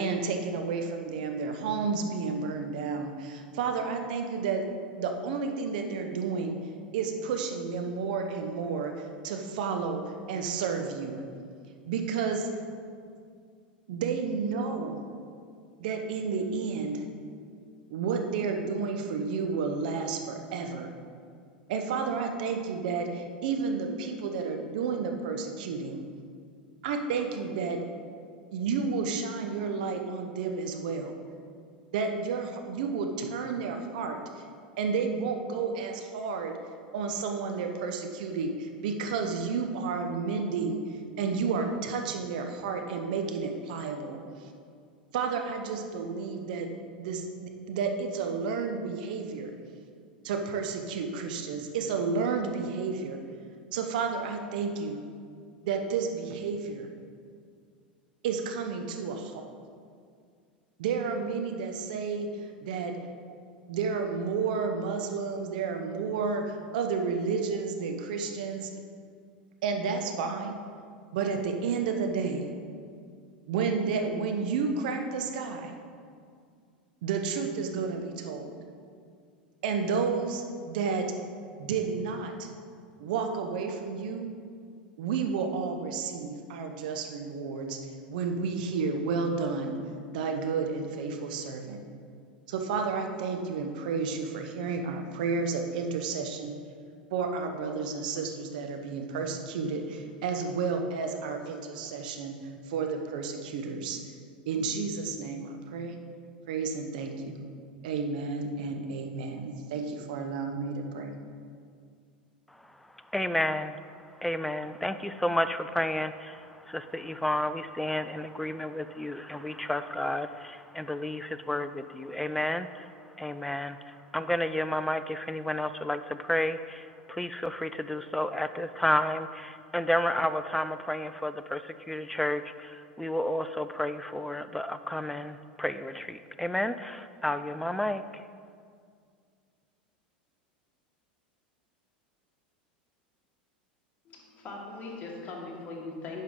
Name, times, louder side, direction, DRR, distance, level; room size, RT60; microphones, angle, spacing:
voice 1, 0.0-4.6 5.0-6.6 6.9-8.9 9.2-11.2 11.9-12.5 13.9-15.0 15.8-17.1 17.9-20.9 21.7-26.0 26.8-27.8 28.5-31.2 31.9-34.4 34.8-36.6 36.9-40.8 41.2-44.2 45.1-46.7 47.0-49.5 50.2-53.2 53.7-55.0 55.6-56.9 58.2-59.5 60.8-62.3 62.6-63.0 63.7-68.7 69.6-70.6 71.1-72.5 73.5-75.8 77.0-78.6 79.6-81.1 81.6-82.5 83.0-84.3 85.0-87.8 88.1-89.8 90.1-91.8 92.5-96.5 97.1-102.4 102.7-104.0 104.5-106.0 106.5-107.4 107.8-111.2, right 5 dB, 60° right, 5 dB, 0.8 m, -31 dB
voice 2, 113.1-113.8 114.2-122.9 123.2-138.2, left 1 dB, 5° left, 11 dB, 0.3 m, -31 dB
voice 3, 144.0-146.2, left 3 dB, 35° left, -2 dB, 1.8 m, -40 dB
9.5 x 5.6 x 3.8 m, 2.2 s
figure-of-eight pair, 85°, 5 cm